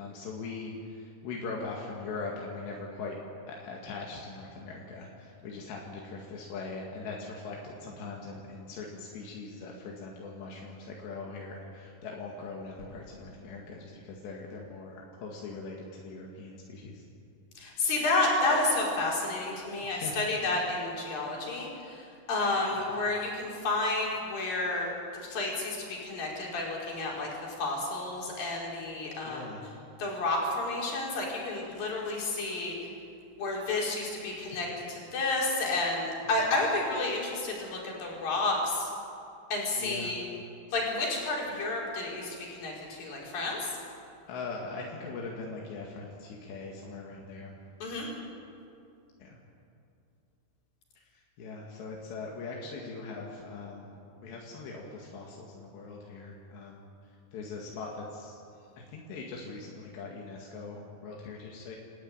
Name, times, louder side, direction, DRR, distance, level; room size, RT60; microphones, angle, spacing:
voice 1, 0.0-3.2 3.5-17.0 19.8-20.2 22.7-23.0 29.3-29.6 39.8-40.1 44.3-47.5 49.2-49.4 51.1-54.0 54.2-56.8 57.3-58.4 58.8-61.9, left 3 dB, 85° left, -2 dB, 4.2 m, -41 dB
voice 2, 17.6-22.0 22.3-24.9 25.3-27.3 27.6-29.5 30.0-32.8 33.4-38.9 39.5-40.2 40.7-43.7 47.8-48.1, left 2 dB, 55° left, -3 dB, 6.1 m, -30 dB
27.5 x 13.5 x 9.6 m, 2.6 s
omnidirectional pair, 4.8 m